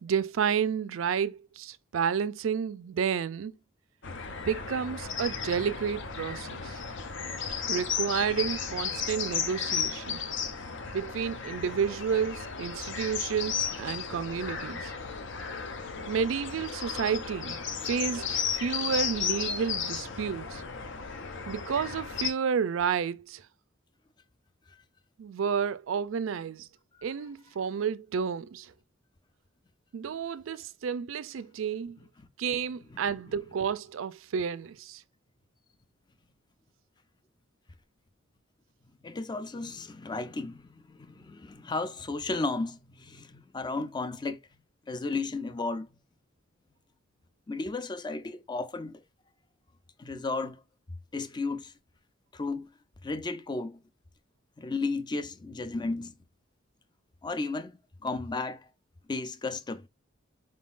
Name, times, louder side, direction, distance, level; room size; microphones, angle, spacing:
voice 1, 0.0-3.5 4.5-6.8 7.7-10.2 10.9-14.9 16.1-17.6 17.9-20.6 21.5-23.4 25.2-26.7 27.0-28.7 29.9-32.0 32.4-35.0, right 7 dB, 75° right, 0.4 m, -31 dB
sound 1, 4.0-22.3, left 6 dB, 65° left, 0.7 m, -34 dB
voice 2, 39.0-44.4 44.9-45.9 47.5-49.0 50.0-50.6 51.1-51.7 52.3-52.7 53.0-53.8 54.6-56.1 57.2-58.7 59.1-59.9, left 3 dB, 20° left, 0.4 m, -34 dB
4.3 x 3.7 x 2.4 m
head